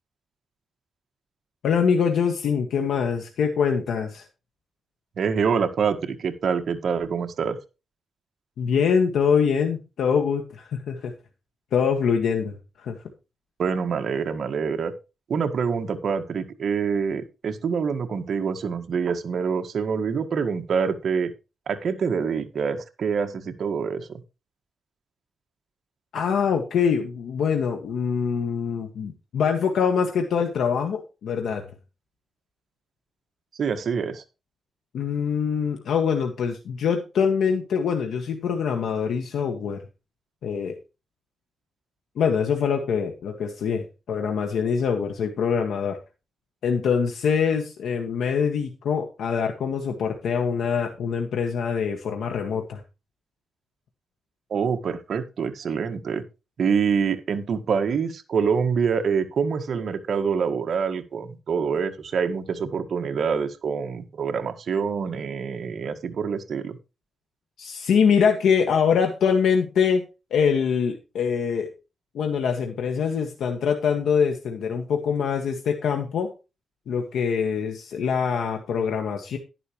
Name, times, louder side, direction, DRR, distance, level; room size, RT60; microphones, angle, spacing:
voice 1, 1.6-4.2 8.6-11.1 11.7-13.0 26.1-31.7 34.9-39.8 40.4-40.7 42.1-46.0 46.6-52.8 67.6-70.0 70.3-71.7 72.1-76.3 76.9-79.4, left 6 dB, 90° left, 3 dB, 1.7 m, -24 dB
voice 2, 5.2-7.6 13.6-14.9 15.3-21.3 21.7-24.2 33.6-34.2 54.5-56.2 56.6-66.8, right 6 dB, 60° right, 7 dB, 1.6 m, -26 dB
11.5 x 11.0 x 3.1 m, 0.29 s
cardioid pair, 120°, 0 cm